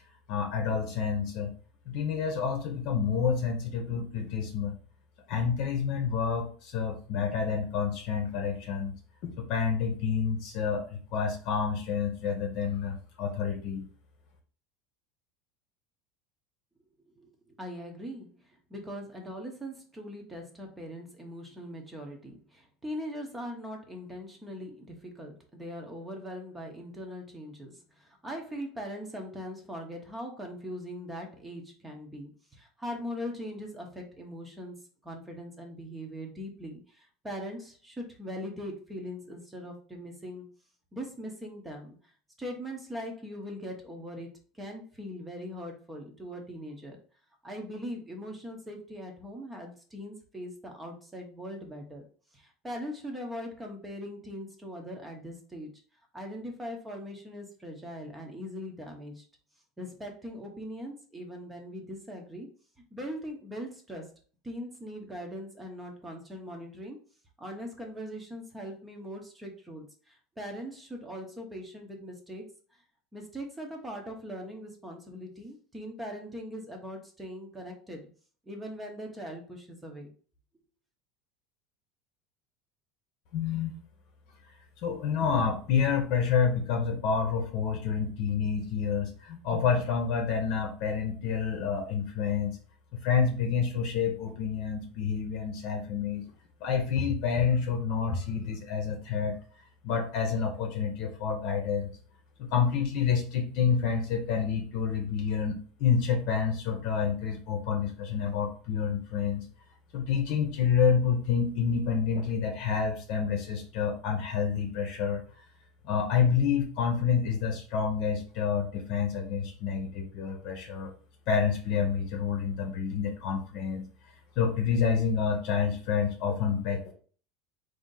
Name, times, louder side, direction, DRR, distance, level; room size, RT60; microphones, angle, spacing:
voice 1, 0.3-1.5 1.9-4.8 5.3-9.0 9.4-13.9 83.3-83.7 84.8-92.6 93.0-96.2 96.6-99.4 99.8-102.0 102.4-109.5 109.9-115.2 115.8-120.9 121.3-123.9 124.4-126.9, left 6 dB, 55° left, 3 dB, 0.8 m, -28 dB
voice 2, 17.1-18.3 18.7-40.5 40.9-41.9 42.4-44.3 44.5-47.0 47.4-52.0 52.3-55.7 56.1-59.2 59.8-62.5 62.9-64.1 64.4-67.0 67.4-72.4 73.1-78.0 78.5-80.1, equal, 10° right, 2 dB, 0.9 m, -41 dB
4.2 x 2.7 x 3.9 m, 0.42 s
supercardioid pair, 155°, 0 cm